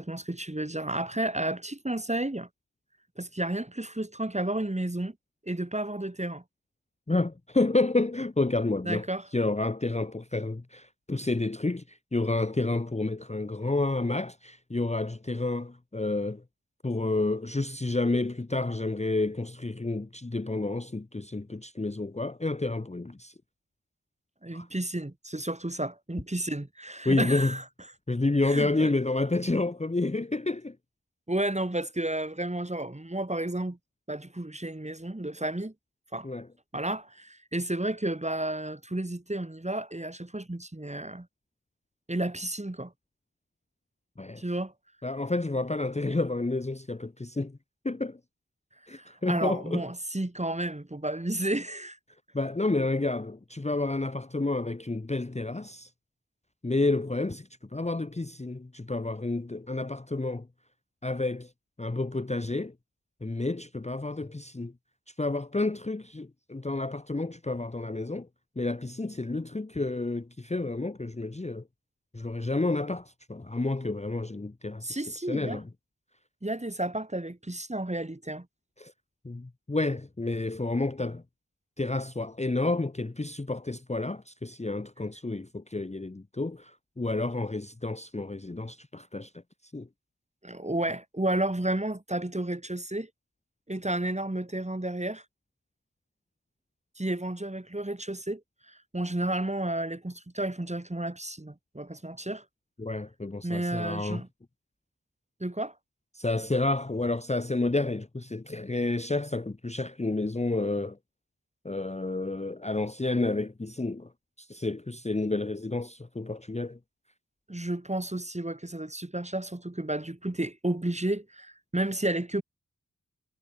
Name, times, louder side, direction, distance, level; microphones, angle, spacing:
voice 1, 0.0-2.5 3.2-5.1 5.4-6.4 8.8-9.3 24.4-27.6 28.4-28.9 31.3-33.8 34.1-35.7 36.1-36.3 36.7-41.3 42.1-42.9 44.4-44.7 48.9-52.0 74.8-75.6 76.4-78.5 90.4-93.1 93.7-95.2 97.0-98.4 98.7-102.4 103.4-104.3 105.4-105.7 117.5-122.4, right 1 dB, 20° right, 2.1 m, -32 dB
voice 2, 7.1-9.1 9.3-16.4 16.8-23.3 24.5-24.7 27.0-27.6 28.1-30.8 36.2-36.5 44.2-44.4 45.0-47.6 47.8-48.2 48.9-49.8 52.3-55.9 56.6-60.5 61.0-61.5 61.8-62.7 63.2-64.7 65.2-68.3 68.6-71.6 72.1-74.9 75.3-75.6 78.8-78.9 79.2-81.2 81.8-89.3 89.7-89.9 102.8-104.2 106.1-111.0 111.6-114.1 114.4-116.8, left 2 dB, 20° left, 0.8 m, -30 dB
wide cardioid pair, 45°, 34 cm